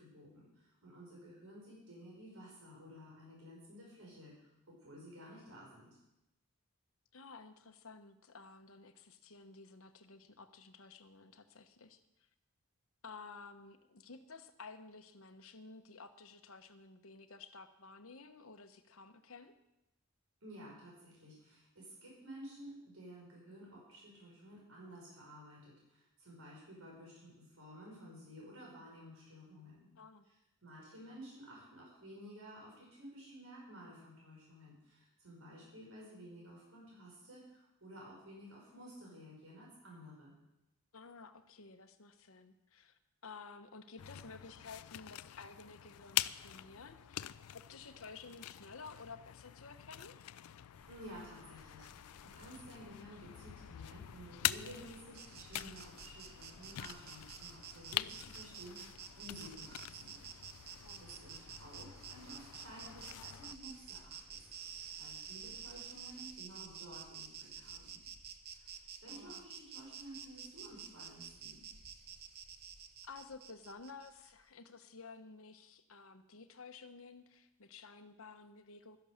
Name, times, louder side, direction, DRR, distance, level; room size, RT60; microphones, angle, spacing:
voice 1, 0.0-6.0 20.4-29.9 30.3-30.4 30.6-40.3 50.9-58.9 59.2-60.3 60.6-68.0 68.5-71.6, equal, 65° right, -3 dB, 5.3 m, -53 dB
voice 2, 7.1-12.0 13.0-19.5 30.0-30.3 40.9-50.2 60.8-61.1 69.1-69.5 73.0-79.0, left 4 dB, 70° left, 8 dB, 1.0 m, -53 dB
sound 1, 44.0-63.6, left 14 dB, 90° left, 0.4 m, -44 dB
sound 2, 50.7-66.3, equal, 5° left, 3.7 m, -63 dB
Insect, 55.1-74.3, right 7 dB, 45° right, 0.9 m, -51 dB
12.5 x 11.0 x 6.6 m, 0.90 s
head